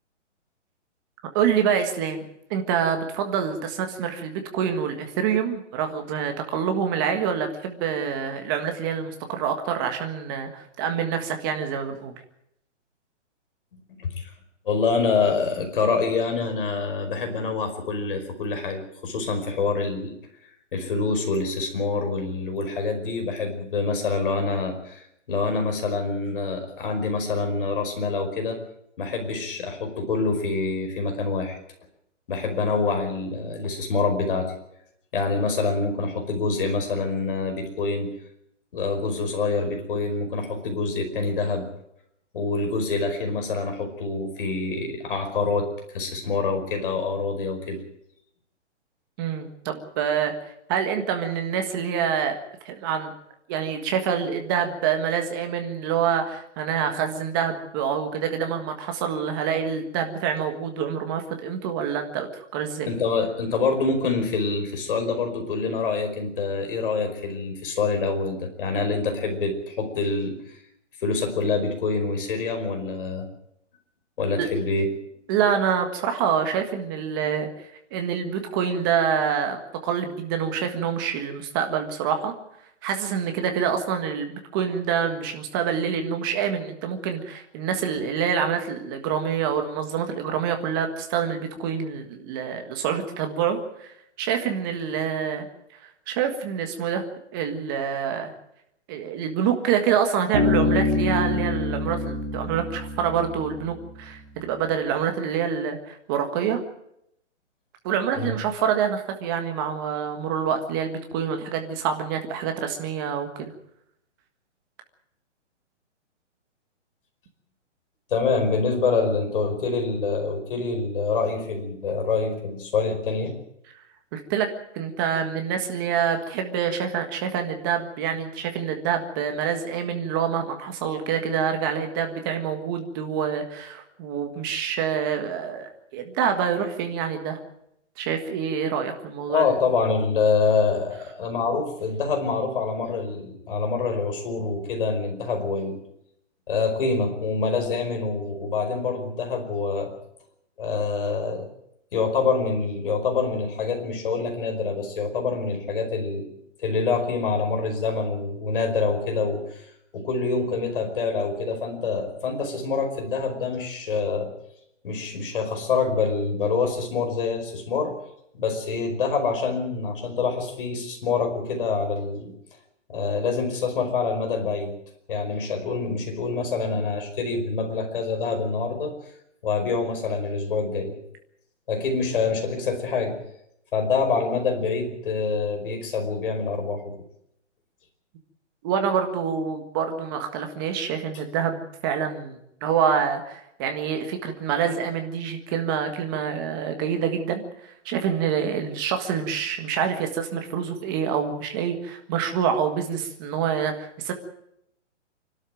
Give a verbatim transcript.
قُل لي بقى يا إسلام، أنت بتفضّل تستثمر في البيتكوين والإيثريوم رغم تقلُّبهم العالي والّا بتحب العملات اللي هي المستقرة أكتر عشان تأمِّن نَفْسك يعني زي ما بنقول؟ والله أنا كرأيي يعني أنا باحب أنوّع في كل في كل حاجة، خصوصًا في حوار ال الفلوس والاستثمار وال والحاجات دي. باحب مثلًا لو أنا لو أنا مثلًا عندي مثلًا رأس مال أو كده، ما احبش أحطه كله في في مكان واحد. باحب أنوّع ال الاستثمارات بتاعتي. يعني مثلًا ممكن أحط جزء مثلًا بيتكوين، جزء صغير بيتكوين، ممكن أحط الجزء التاني دهب، والجزء الأخير مثلًا أحطه في عقارات كاستثمار أو كده أو أراضي أو كده. إمم، طَب آه، هل أنت من الناس اللي هي بتحب عن يعني شايفة ال الدهب ملاذ آمن، اللي هو أنا هاخزّن دهب أو كده، كده مهما حصل هالاقي الدهب بتاعي موجود وعمره ما هيفقد قيمته والّا أنت بتفكّر إزاي؟ أنت أنت برضه ممكن في ال في السؤال ده برضه تقول لنا رأيك أنت إيه رأيك في ال في السؤال الأول ده؟ يعني هل أنت تحب تحط ال فلوسك كلها بيتكوين وإيثيريوم والّا والّا ل تحب إيه؟ لأ، أنا بصراحة شايف إن ال إن البيتكوين ده متقلّب جدًا وشايف إن هو مش المستقبل بصراحة، حاسس إن كده، كده أصلًا البيتكوين ده مش المستقبل ليه؟ لإنه مش آمن، أنت ممكن الناس ال اللي هي العمليات الإجرامية أو المنظمات الإجرامية كلّها بتستخدم البيتكوين ل لصعوبة تتبُّعه، شايف إن ال شايف إن اسمه إيه ده، ال البنوك كده، كده أصلًا هتعمل عملات ليها اللي هي العملات اللي بتبقى عملات مشفّرة برضه والبنوك هتبقى بدل العملات اللي هي ال الورقية، والعملات إمم. المشفّرة دي هتختفي يعني مع مرور الوقت، اللي هي البيتكوين والحاجات دي صعب إن هي تبقى حاجات رسمية وكده. تمام. بالنسبة لل أنت قُلت لي ال قُلت لي الرأي في ال الرأي في السؤال التاني إيه؟ قُلت لك أنت من الناس اللي هي بتحب شايفة شايفة إن الدهب يعني أنت شايف إن الدهب ملاذ آمن، اللي هو مهمًا حصل كده، كده هارجع ألاقي الدهب بتاعي موجود و ومش الدهب هيروح فين يعني الدهب؟ أنت شايف إيه، إيه رأيك في الموضوع آه ده؟ طبعًا ال معروف الدهب معروف على مَر ال على مَر العصور وكده إن الدهب هو ال آآ قيمة وملاذ آمن. وبعدين برضه الدهب هو آآ يُعتبر من ال يُعتبر من الحاجات، مش هاقول لك نادرة، بس يُعتبر من الحاجات ال اللي لها قيمة على مَر الزمن و ونادرة وكده و وكل يوم قيمتها بتعلى وكده. فأنت فأنت استثمارك في الدهب ده مش مش مش هيخسّرك، بل بل هو استثمار زي أي استثمار. بس إيه، الدهب عشان عشان تلاحظ فيه استثمارك وكده على ال آآ لازم تستثمر فيه على المدى البعيد. يعني مش هتقول مش هتقول مثلًا أنا هاشتري بمبلغ كذا دهب النهارده وهابيعه مثلًا الأسبوع الجاي، أكيد مش ه مش هتكسب فيه حاجة. فالدهب على المدى البعيد آه، بيكسب وبيعمل أرباح وكده. وأنا برضه برضه ما اختلفناش، شايف إن الدهب فعلًا هو يعني فكرة ملاذ آمن دي كلمة كلمة جيدة جدًا، شايف إن الشخص اللي مش مش عارف يستثمر فلوسه في إيه أو مش لاقي مشروع أو business إن هو يست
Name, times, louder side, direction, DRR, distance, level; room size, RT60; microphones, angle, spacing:
voice 1, 1.3-2.2 2.5-12.1 49.2-50.3 50.7-52.4 52.6-53.1 53.5-62.9 74.4-74.5 75.3-82.3 82.8-95.4 96.1-97.0 97.3-98.3 98.9-106.6 107.8-113.5 124.1-124.5 124.7-137.4 138.0-139.6 188.6-204.1, right 8 dB, 20° right, 5 dB, 1.6 m, -26 dB
voice 2, 14.0-14.3 14.6-20.2 20.7-28.6 29.0-31.6 32.3-34.5 35.1-38.1 38.7-41.7 42.3-45.7 45.9-47.8 62.9-70.6 71.0-73.3 74.2-74.9 108.2-108.4 118.1-123.3 139.3-145.8 146.5-149.9 150.6-151.5 151.9-156.3 156.6-159.6 159.9-164.3 164.8-167.9 168.3-172.3 172.9-174.7 175.1-178.9 179.4-181.0 181.7-183.1 183.7-186.9, left 4 dB, 45° left, 4 dB, 5.1 m, -26 dB
Bass guitar, 100.3-103.9, left 3 dB, 35° right, 5.5 m, -25 dB
25.0 x 12.5 x 9.1 m, 0.79 s
hypercardioid pair, 170°, 37 cm